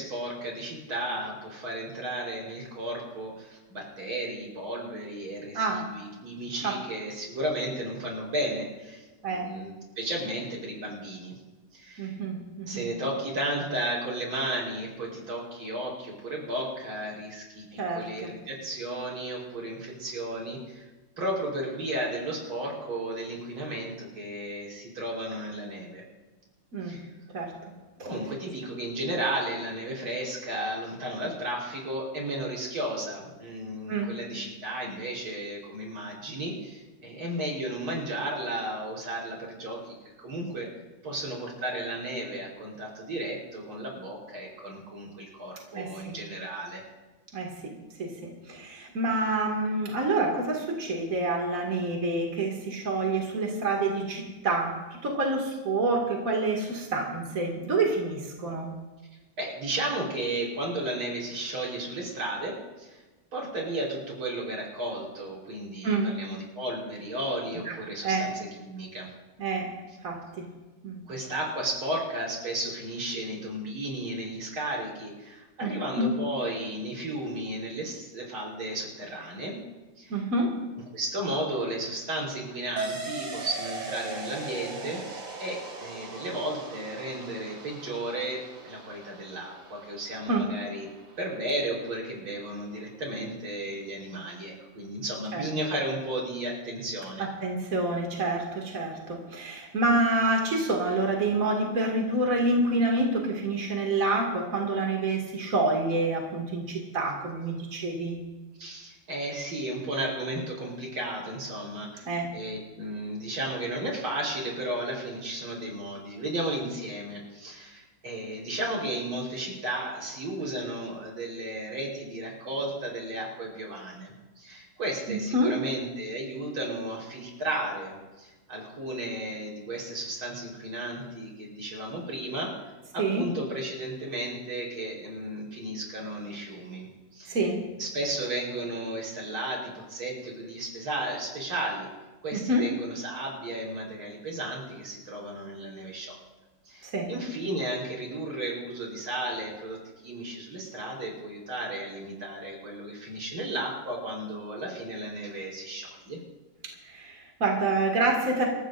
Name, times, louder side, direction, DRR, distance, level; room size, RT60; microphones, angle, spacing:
voice 1, 0.0-11.4 11.7-12.2 12.7-20.8 21.2-26.0 26.8-27.1 28.0-40.7 41.0-46.8 59.4-63.0 63.3-69.1 71.1-79.6 80.0-80.1 80.9-90.9 91.2-97.3 108.6-132.6 132.9-137.4 137.8-141.9 142.2-146.2 146.7-156.2, right 1 dB, 90° right, -2 dB, 5.0 m, -34 dB
voice 2, 12.0-12.9 17.8-18.3 26.7-27.0 27.3-27.5 28.0-28.1 33.9-34.1 45.7-46.1 47.3-47.7 48.0-58.7 65.8-66.1 67.7-67.8 68.0-68.2 69.4-69.7 70.0-70.5 70.8-71.0 75.6-76.1 80.1-80.5 90.3-90.5 95.3-95.5 97.2-108.2 112.0-112.3 125.1-125.5 133.0-133.2 137.3-137.6 142.3-142.6 146.8-147.1 156.8-158.4, right 2 dB, 40° right, 0 dB, 2.7 m, -27 dB
sound 1, 82.8-91.8, right 3 dB, 65° right, 3.1 m, -40 dB
27.5 x 15.0 x 2.6 m, 1.2 s
omnidirectional pair, 2.2 m